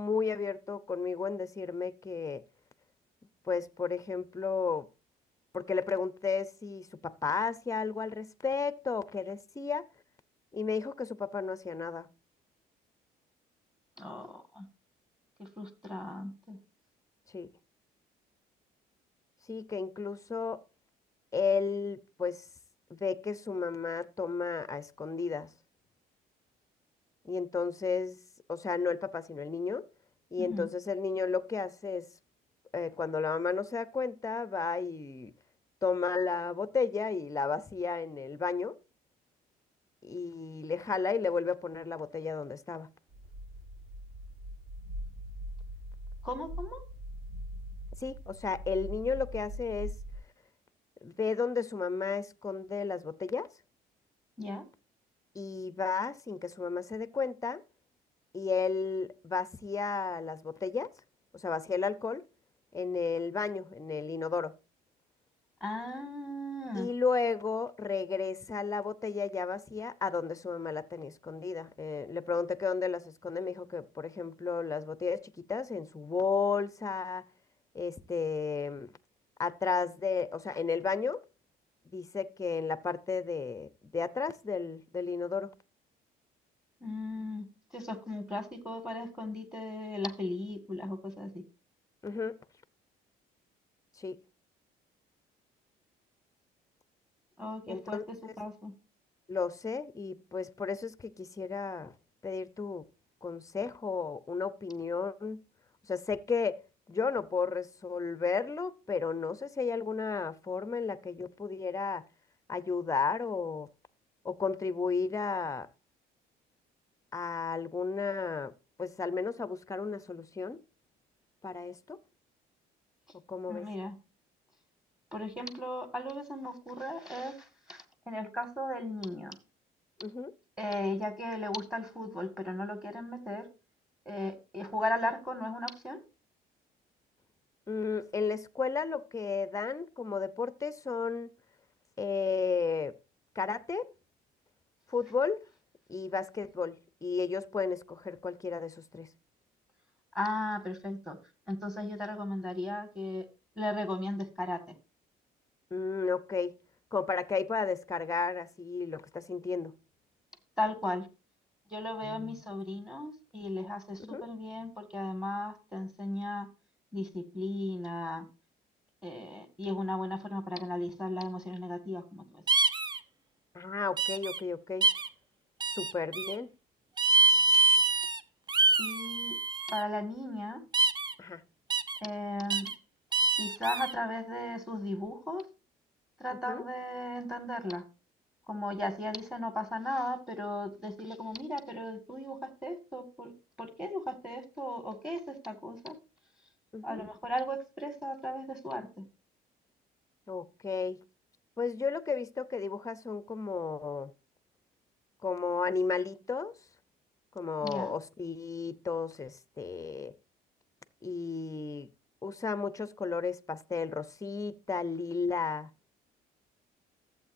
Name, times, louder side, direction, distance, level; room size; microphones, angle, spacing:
voice 1, 0.0-2.4 3.5-4.9 5.5-9.9 10.5-12.1 17.3-17.5 19.5-20.6 21.3-22.4 22.9-25.5 27.2-28.2 28.5-29.8 30.3-32.1 32.7-35.3 35.8-38.7 40.0-42.9 48.0-49.9 51.0-53.5 55.3-57.6 58.3-60.9 61.3-62.2 62.7-64.5 66.7-77.2 77.7-78.9 79.4-81.2 81.9-85.5 92.0-92.4 94.0-94.2 97.7-98.0 99.3-101.9 102.2-102.8 103.2-105.4 105.9-106.6 106.9-112.0 112.5-113.7 114.2-115.7 117.1-118.5 118.8-120.6 121.4-122.0 123.1-123.6 130.0-130.3 137.7-141.3 142.0-142.9 143.4-143.9 144.9-145.4 145.9-149.1 155.7-156.5 156.9-159.7 162.0-162.3 164.0-164.3 173.5-174.9 175.7-176.5 181.2-181.4 186.5-186.6 196.7-197.0 200.3-201.0 201.6-204.1 205.2-206.5 207.3-210.1 211.0-211.9 212.2-215.7, left 5 dB, 20° left, 0.8 m, -33 dB
voice 2, 14.0-14.7 15.4-16.6 30.4-30.7 46.2-46.8 54.4-54.6 65.6-66.9 86.8-87.5 87.7-91.4 97.4-98.7 123.5-124.0 125.1-129.4 130.6-133.5 134.1-136.0 150.1-151.2 151.5-153.3 153.6-154.7 160.6-161.1 161.7-166.5 166.9-168.2 169.0-172.4 178.8-179.4 179.7-180.6 182.0-182.7 183.4-185.4 186.2-187.8 188.5-193.3 193.6-196.0 196.8-199.0 207.6-207.9, left 1 dB, 5° right, 2.0 m, -36 dB
sound 1, 43.1-50.2, equal, 75° right, 3.4 m, -42 dB
sound 2, 172.5-173.0 174.0-174.4 174.8-175.1 175.6-176.3 177.0-178.2 178.5-179.8 180.7-181.1 181.7-182.0 182.5-182.7 183.1-183.9, right 3 dB, 25° right, 0.7 m, -26 dB
14.0 x 8.0 x 2.7 m
cardioid pair, 110°, 17 cm